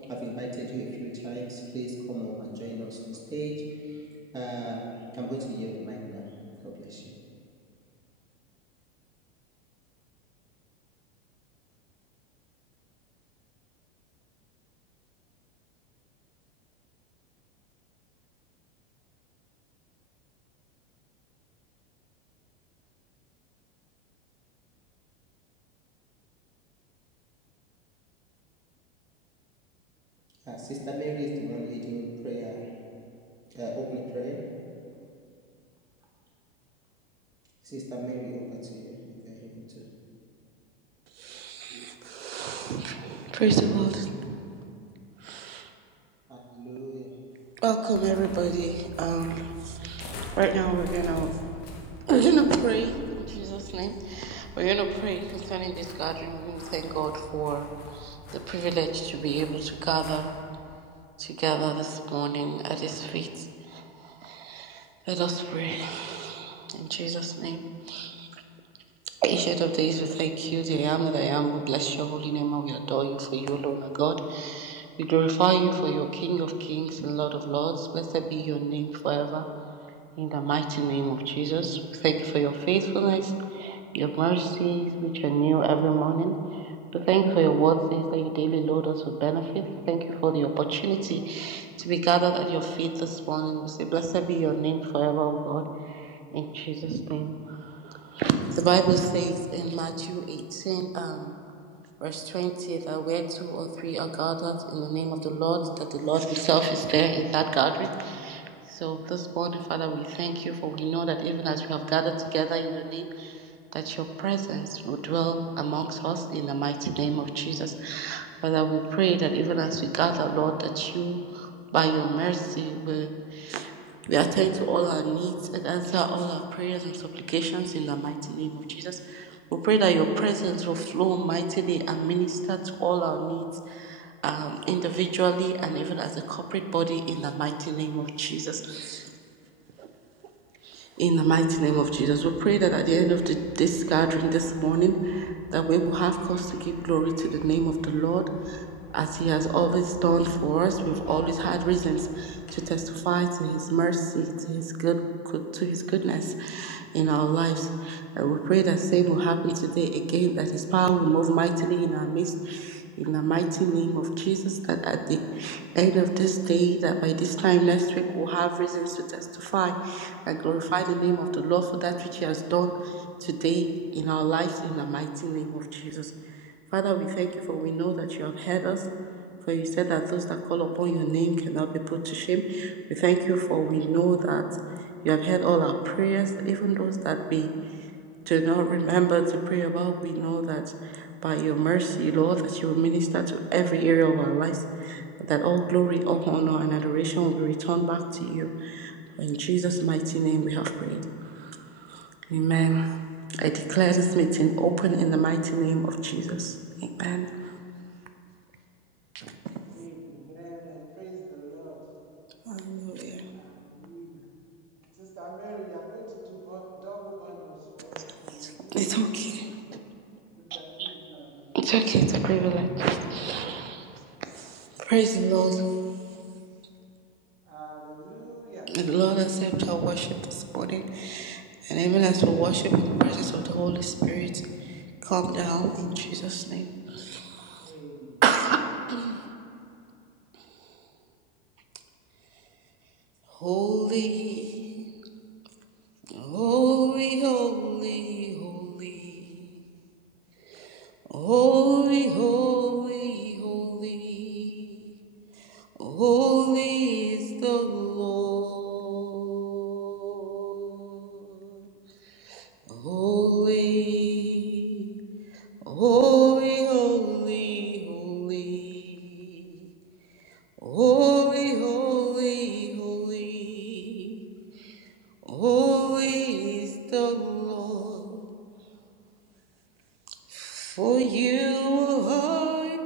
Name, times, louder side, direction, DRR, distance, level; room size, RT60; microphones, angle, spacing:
voice 1, 0.0-7.1 30.4-32.8 33.5-34.4 37.6-39.8 46.3-47.2, right 1 dB, 10° right, -3 dB, 1.1 m, -36 dB
voice 2, 41.2-44.4 45.2-45.7 47.6-51.3 52.1-57.7 57.9-60.3 61.2-68.3 69.2-79.5 80.2-101.3 102.0-113.4 113.7-123.7 124.1-139.1 139.8-139.9 140.6-148.6 148.9-173.7 173.9-176.1 176.4-178.8 179.5-184.4 185.0-187.5 188.3-203.0 203.4-207.6 209.1-209.3 212.5-213.3 218.3-219.5 220.5-220.9 221.5-224.0 224.3-225.7 228.7-234.3 234.6-237.7 238.2-238.6 238.9-239.2 243.3-244.9 246.1-249.6 250.5-254.9 255.4-261.7 262.2-264.9 265.3-269.7 270.6-274.2 274.6-274.8 275.3-278.2 280.3-282.8, right 6 dB, 70° right, 9 dB, 0.5 m, -26 dB
sound 1, 47.9-60.4, left 1 dB, 30° left, 0.8 m, -42 dB
sound 2, 141.2-152.7, left 3 dB, 85° left, 1.2 m, -47 dB
voice 3, 209.7-211.8 213.3-214.2 215.0-217.9 218.2-219.8 220.4-221.6 222.1-222.3 227.5-228.7 237.6-238.4, right 2 dB, 35° right, -1 dB, 1.0 m, -43 dB
5.3 x 4.0 x 5.0 m, 2.5 s
figure-of-eight pair, 90°, 31 cm